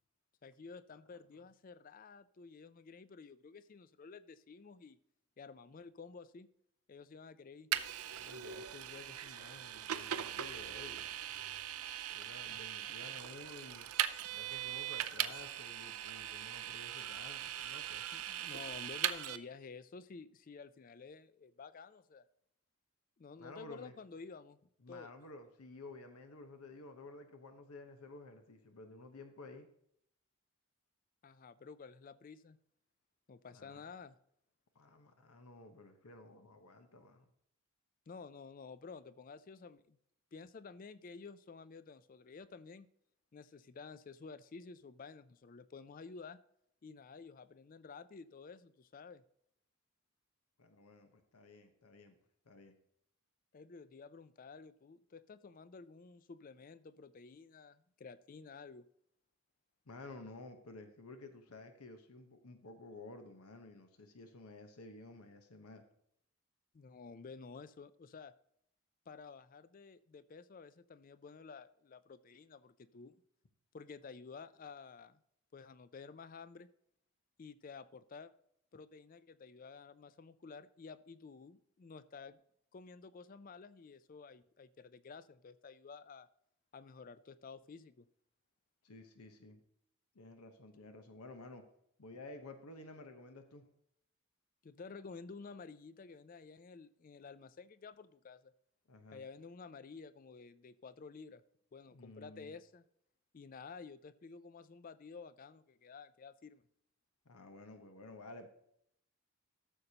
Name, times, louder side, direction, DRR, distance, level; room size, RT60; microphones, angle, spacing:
voice 1, 0.4-5.0 5.4-6.5 6.9-7.7 12.5-13.2 18.1-22.2 23.2-24.6 24.9-25.2 31.2-32.6 33.3-34.2 38.1-40.0 40.3-42.9 43.3-46.4 46.8-49.2 53.5-58.9 66.7-68.3 69.1-73.2 73.7-75.2 75.5-76.7 77.4-78.3 78.7-82.4 82.7-86.3 86.7-88.1 94.6-98.5 99.1-101.4 101.7-102.8 103.3-106.6, left 4 dB, 40° left, 15 dB, 0.4 m, -52 dB
Vehicle, 7.7-19.4, right 11 dB, 85° right, 0.5 m, -40 dB
voice 2, 8.1-11.2 12.1-13.9 14.3-18.1 23.4-23.9 24.8-29.7 33.5-33.9 34.7-37.3 50.6-52.2 52.5-52.8 59.9-65.8 88.8-89.6 90.1-91.6 92.0-93.7 98.9-99.2 101.9-102.5 107.2-108.5, left 2 dB, 90° left, 7 dB, 1.0 m, -53 dB
13.5 x 6.6 x 2.9 m, 0.71 s
head